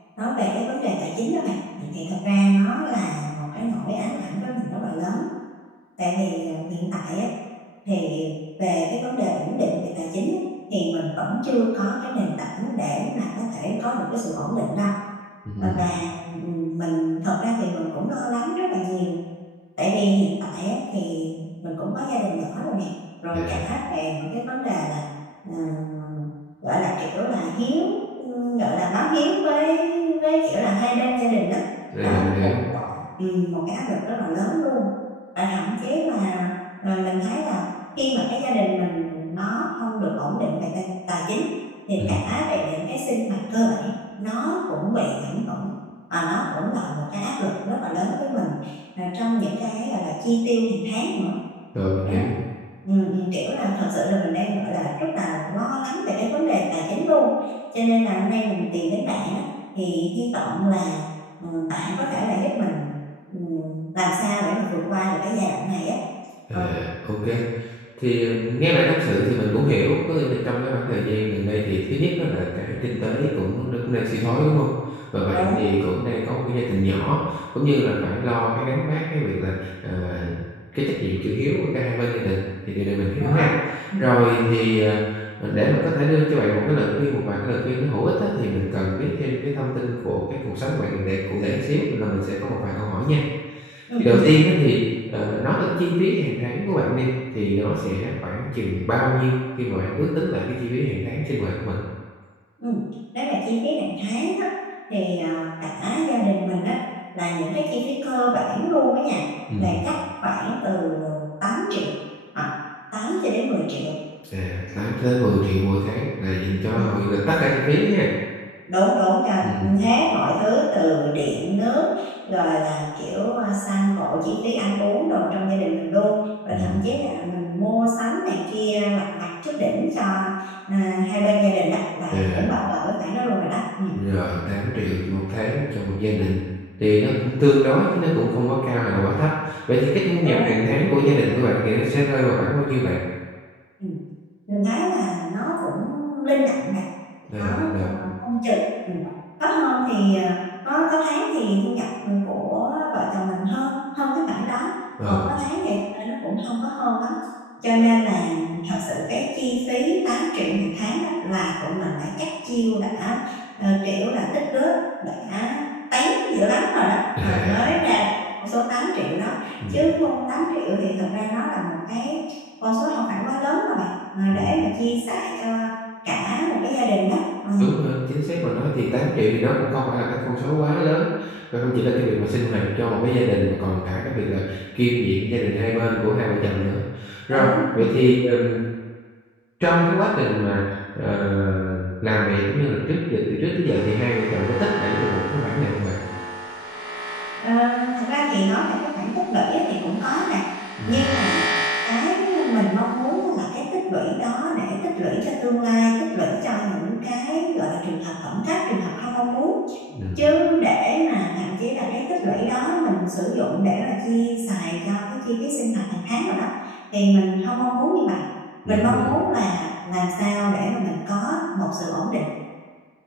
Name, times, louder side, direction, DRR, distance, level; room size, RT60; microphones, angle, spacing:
voice 1, 0.2-5.3 6.0-7.3 7.9-10.4 10.7-14.9 15.6-19.2 19.8-22.9 23.2-25.0 25.4-26.3 26.6-31.6 32.0-32.2 32.7-34.9 35.3-36.5 36.8-37.6 38.0-41.5 41.9-45.7 46.1-51.3 52.0-52.3 52.8-57.3 57.7-59.5 59.7-61.0 61.4-63.0 63.3-65.9 66.5-66.8 75.3-75.6 83.2-83.5 83.9-84.1 93.9-94.2 102.6-102.9 103.1-104.5 104.9-106.8 107.1-109.2 109.6-109.9 110.2-111.9 112.3-112.5 112.9-113.9 116.7-116.9 118.7-126.2 126.4-133.9 140.2-140.6 143.8-144.0 144.5-146.8 147.4-149.1 149.4-150.4 150.6-154.7 155.0-157.2 157.6-165.6 165.9-175.7 176.0-177.7 187.3-187.9 197.4-200.4 200.9-201.4 201.8-209.8 210.2-218.2 218.7-222.2, equal, 50° left, -9 dB, 1.3 m, -23 dB
voice 2, 15.5-15.8 23.3-23.6 31.9-32.6 42.0-42.2 51.7-52.4 66.5-67.7 68.0-80.4 80.7-82.4 82.7-83.5 84.0-93.2 93.5-94.8 95.1-101.8 109.5-109.8 114.3-118.1 119.4-119.7 126.5-126.8 132.1-132.4 133.9-136.4 136.8-143.0 147.3-148.0 155.0-155.3 157.8-158.0 167.2-167.6 169.6-169.8 174.3-174.5 177.6-187.5 187.7-188.6 189.6-190.6 191.0-196.0 200.8-201.1 210.0-210.2 218.6-219.1, equal, 10° left, -10 dB, 0.4 m, -22 dB
sound 1, 193.6-203.2, right 1 dB, 85° right, 1.0 m, -30 dB
3.5 x 2.3 x 2.8 m, 1.5 s
head